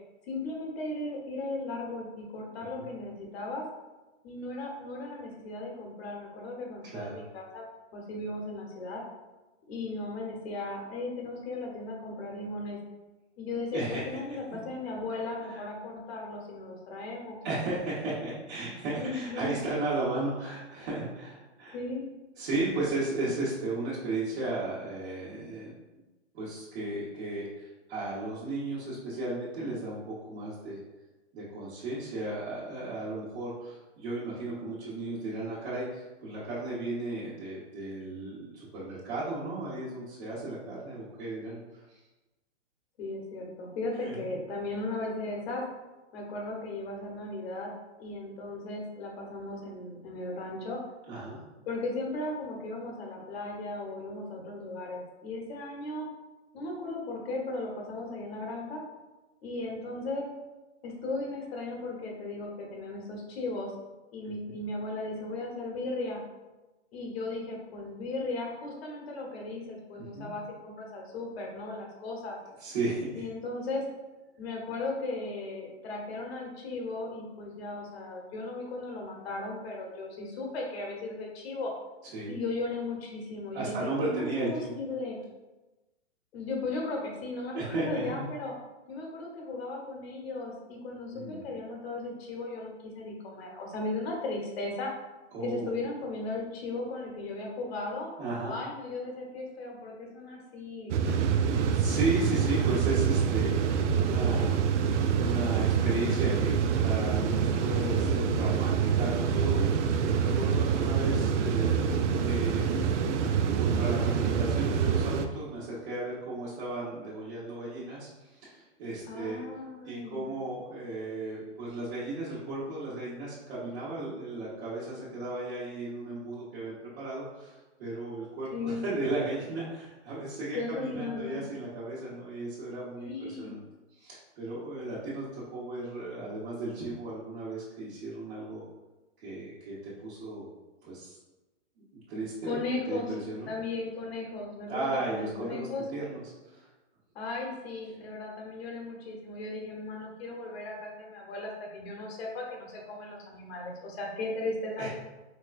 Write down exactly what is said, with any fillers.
simplemente ir ir al árbol y cortar lo que necesitabas, y no era no era la necesidad de comprar. Me acuerdo que cuando estaba en mi Claro. casa, pues sí vivimos en la ciudad, y mi mamá me decía: "Hey, tenemos que ir a la tienda a comprar limones". Y yo decía: "¿Por qué no en la casa de mi abuela mejor a cortarlos y nos los traemos?". Sí, Ahí sí, están a la mano. sí, Sí, pues es es, este, una experiencia, eh, pues que que a los niños especialmente les da un poco más de de conciencia. A a a lo mejor, yo imagino que muchos niños dirán: "Ah, caray, pues la carne viene de del supermercado, ¿no? Ahí es donde se hace la carne", ¿o qué dirán? sí, es cierto. Fíjate Eh, que también una vez de esas, me acuerdo que iba a ser Navidad y entonces la pasamos en en el rancho, ajá, porque siempre era como que íbamos a la playa o íbamos a otros lugares. Y ese año, no me acuerdo por qué, pero lo pasamos ahí en la granja. Y entonces estuvo bien extraño porque te digo que tenían estos chivos y mi ujú, y mi abuela dice: "Voy a hacer birria". Y yo dije: "Pues birria", justamente lo que dices, pues, o sea, ujú. vas y compras al súper, ¿no?, las cosas. Sí, Y entonces me acuerdo que trajeron al chivo y, pues, ya, o sea, yo no vi cuando lo mataron, pero yo sí supe que había sido ese chivo, sí. y yo lloré muchísimo. Yo Hasta dije: nombre "¿Cómo es tenía el chivo. posible?". Pues yo pues yo creo que sí, no me acuerdo ya, pero yo me acuerdo que jugaba con ellos, y cuando supe que Ujú. habían matado a ese chivo, yo no quise ni comer. O sea, me dio una tristeza que se Oh, estuvieran comiendo al chivo con el que yo había jugado. ajá. Ay, no, yo decía: "Qué feo, ¿por qué son así?". Sí, sí, sí, pues es, este, una una experiencia que para algunos puede ser traumática. Yo recuerdo que una vez, eh, que contra las recomendaciones de los adultos, me acerqué a ver cómo estaban degollando gallinas, este, y Ay, cómo, eh, pues, las gallinas, el cuerpo de las gallinas caminaba, l la cabeza se quedaba ya ahí en un embudo que habían preparado, pero el cuerpo sí, de la gallina a veces seguía ya caminando ya caminando. sin la cabeza, ¿no? Y eso era muy impresionante. Pero, eh, ¿a ti no te tocó ver, eh, además del chivo, alguna vez que hicieron algo que que te puso, pues, triste o que te Conejos, impresionó? también conejos. Me acuerdo que Ay, los tenían conejos tan conejos. tiernos. Ay, sí, de verdad, también lloré muchísimo. Yo dije: "Mamá, no quiero volver a casa de mi abuela hasta que yo no sepa que no se comen los animales". O sea, qué tristeza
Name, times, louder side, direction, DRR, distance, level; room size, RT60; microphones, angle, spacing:
voice 1, 0.3-3.7 4.2-7.6 7.9-9.0 9.7-12.8 13.4-17.4 19.0-19.7 21.7-22.1 43.0-45.6 46.1-47.7 48.0-50.8 51.7-56.1 56.5-58.8 59.4-60.3 60.8-63.7 64.1-66.2 66.9-72.4 73.1-73.8 74.4-81.7 82.3-85.2 86.3-88.5 88.9-94.9 95.4-98.1 98.4-101.3 119.1-120.2 128.5-128.9 130.5-131.4 133.0-133.6 142.4-143.2 143.5-145.8 147.1-154.9, left 2 dB, 55° left, 0 dB, 1.1 m, -36 dB
voice 2, 6.8-7.2 13.7-14.2 15.5-15.6 17.4-21.7 22.4-25.7 26.3-30.8 31.3-42.0 44.0-44.3 51.1-51.4 64.5-64.6 70.0-70.3 72.6-73.1 82.1-82.3 83.5-84.8 87.5-88.3 91.1-91.5 95.3-95.8 98.2-98.5 101.5-104.5 105.2-106.6 106.8-111.8 112.2-112.6 113.3-119.4 119.8-133.6 134.0-138.6 139.2-140.5 140.8-141.1 141.9-142.6 142.9-143.5 144.7-146.7 154.8-154.9, right 2 dB, 55° right, -10 dB, 1.2 m, -35 dB
sound 1, 100.9-115.2, right 7 dB, 75° right, 0.5 m, -26 dB
4.7 x 2.2 x 2.4 m, 1.1 s
hypercardioid pair, 145°, 36 cm